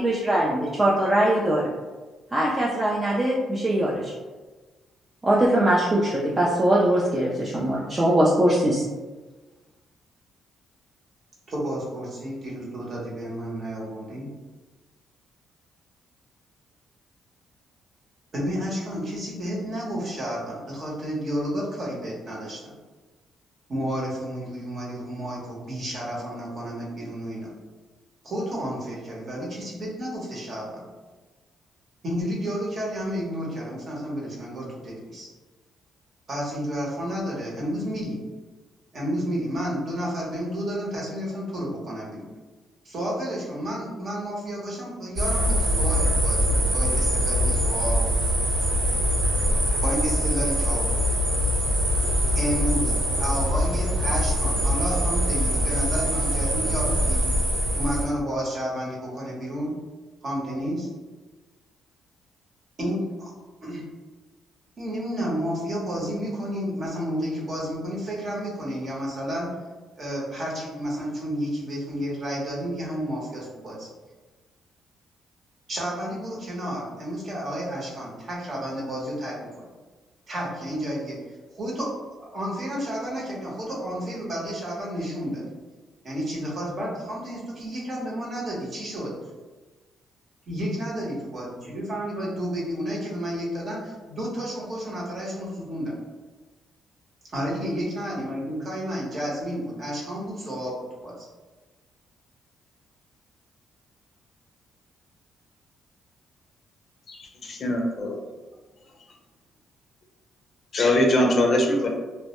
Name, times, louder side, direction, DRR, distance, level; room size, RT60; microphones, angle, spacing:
voice 1, 0.0-1.6 2.3-4.1 5.2-8.8, right 1 dB, 25° right, -5 dB, 0.4 m, -21 dB
voice 2, 11.5-14.3 18.3-22.7 23.7-27.5 28.2-30.8 32.0-35.3 36.3-38.2 38.9-42.3 42.8-48.1 49.8-51.0 52.3-52.9 53.2-57.2 57.7-59.7 60.2-60.9 62.8-63.3 63.6-63.8 64.8-69.5 70.0-73.9 75.7-79.3 80.3-81.1 81.5-81.9 82.2-85.4 86.0-89.1 90.5-95.9 97.3-100.7, equal, 50° right, -5 dB, 0.9 m, -31 dB
sound 1, 45.2-58.0, equal, 85° right, 1.0 m, -23 dB
voice 3, 107.1-108.2 110.7-111.9, left 1 dB, 50° left, 1 dB, 0.5 m, -22 dB
2.1 x 2.0 x 2.9 m, 1.3 s
cardioid pair, 90°, 0 cm